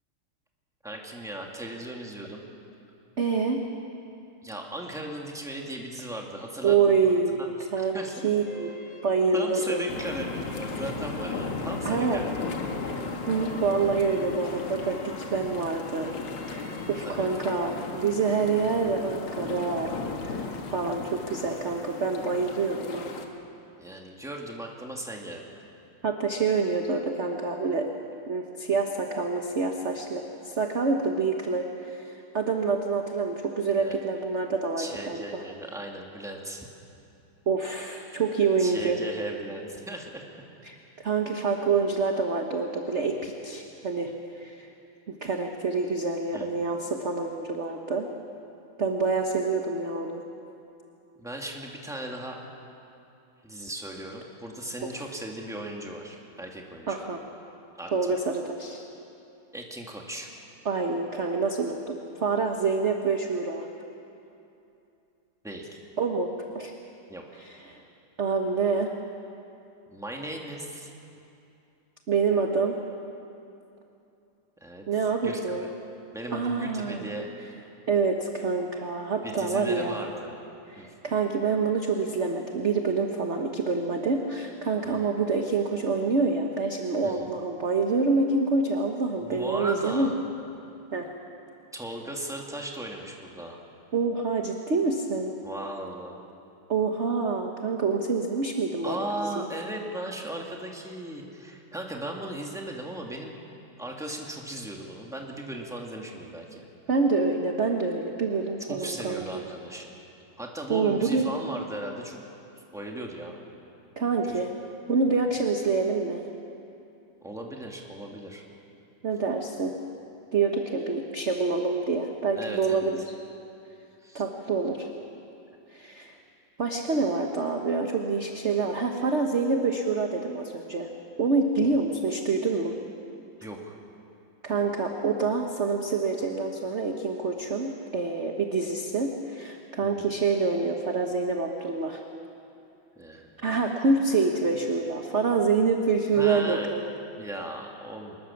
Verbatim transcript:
Kankim ya televizyon izliyordum. E Ya Ankara'nın Dikmeni diye bir dizi vardı. Hatırladın mı? Oy Hatırlat. kanki Tam senin bayılırım. karakter zaten var ya. Tam senin Ha, karakter. hı, vallahi öyle bu arada. Bak Dikmen vardı. Uf kanka. Bize her yer Ankara falan çok güzel kanka. Ben bayılıyorum ya. Yani gördüm aklıma sen geldin. Hatta şey oynuyordu orada kanka. Böyle hı, siyah sakallı, siyah saçlı. Sakallı, bıyıklı. Adamın adını hatırlamıyorum. Çok güzel Ee, hareketler bunlarda da vardı galiba. Ç G H aynen Bülent. Of çok iyi oyuncu. Ç G H Bülent. Kanki farklı oyuncular da vardı orada. Böyle epik. Hani karakteri güzel yani yansıtan oyunculardı. Ben bayağı seviyordum ya onu. Ben şimdi bir tane daha dizi söylüyorum. Burada senin çok Of. sevdiğin bir oyuncu var. Erkek oyuncu. Aha. Tolga Aktör. Sarıtaş. Ekin Koç. Ay kanka nasıl unuttum. Farah, Zeynep ve Şura. Değil. O mu? Yok. Abi ne? My name is. Benim adım. Ne Evet. abi bu? Gültepe. Benim adım Gültepe Aa, diye evet kanka. bir Hatta var dizileri ya. vardı. Hı. Kanki ben bunu çok izlemedim. Bir bölüm falan, iki bölüm hadi. Kanka ama bu da Ekin Koç oynuyor ya. Ben şimdi o Hı hı. Allah'ım bayılıyorum Ekin Koç'a. Allah'ım ben Bu onu izlemem. arada Heh. Tolga Sarıtaş da oynamış burada. Oha ciddi misin? Vallahi. Oha kanka onu sen izlemiş miydin bu arada Aa diziyi? evet lan şu arkadaki. Kanka ben bunu izlemedim ama benim arkadaşım çok izliyordu bunu. Ben de bir bölüm falan izlemişimdir belki. Ben de öyle, ben de öyle. Bir bölüm Çok falan seviyordu kanka. arkadaş. Hatta bu Oğlum müziği bunu falan vardı herhalde. Çok bayılıyordu ya kanki çocuk. bunu bir akşam izleyelim mi? Olabilir, olabilir. Ne dersin? Diyorduk ya bir, bir şey bulalım diye. Belki bu Evet olabilir. evet. Tatlı olur. Başka ne vardı abi ya? Çok değişik şeyler var. Ha Farah, Zeynep ve Şura dedim az önce. Onu biliyor musun? Hiç duydun mu? Yok. Kanka o da Sana Bir Sır Vereceğim'den sonra Ekin Koç'un eee, bir dizisi. Hı Kanki hı. şeyle oynuyor. Farah, Zeynep, Abdullah. Ee, Ha ha Kurt Seyit ve Şura. Farah, Zeynep ve Şura ne Ha kanka? ya oğlum.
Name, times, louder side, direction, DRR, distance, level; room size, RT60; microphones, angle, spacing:
voice 1, 0.8-2.4 4.4-7.0 7.4-7.5 7.8-8.3 9.3-12.4 17.0-17.3 23.8-25.5 33.8-34.0 34.8-36.7 38.6-40.2 46.3-46.6 51.2-52.4 53.4-56.9 57.8-58.2 59.5-60.3 65.4-65.8 67.1-67.2 69.9-70.9 74.6-74.8 75.2-75.4 76.1-77.3 79.2-80.4 80.8-80.9 84.8-85.1 87.0-87.3 89.2-90.1 91.7-93.6 95.4-96.2 98.8-103.3 103.8-106.6 108.7-109.9 110.4-112.2 112.7-113.4 114.3-114.4 117.2-118.4 122.4-122.9 124.0-124.2 131.6-131.8 133.4-133.8 139.8-140.1 143.0-143.4 146.1-146.7 147.2-148.2, right 1 dB, ahead, 0 dB, 2.1 m, -37 dB
voice 2, 3.2-3.6 6.6-7.4 7.7-8.7 9.0-9.9 11.8-12.2 13.3-16.2 16.4-19.9 20.2-23.1 26.0-27.9 28.3-35.4 37.5-39.0 40.6-44.7 45.1-48.1 48.8-50.2 54.8-54.9 56.9-57.2 57.9-58.8 60.6-63.7 66.0-66.7 67.4-67.8 68.2-68.9 72.1-72.8 74.9-75.7 76.3-77.1 77.9-80.0 80.7-90.1 90.9-91.1 93.9-95.3 96.7-99.5 106.9-109.4 110.7-111.3 114.0-114.5 114.9-116.2 119.0-119.8 120.3-123.1 124.1-124.9 125.7-126.2 126.6-130.9 131.2-132.7 134.4-142.0 143.4-146.9, right 4 dB, 40° right, 3 dB, 1.2 m, -27 dB
sound 1, 7.8-17.8, equal, 15° left, 4.9 m, -46 dB
sound 2, 9.9-23.3, left 4 dB, 75° left, 2.6 m, -36 dB
24.5 x 21.0 x 7.2 m, 2.7 s
omnidirectional pair, 2.4 m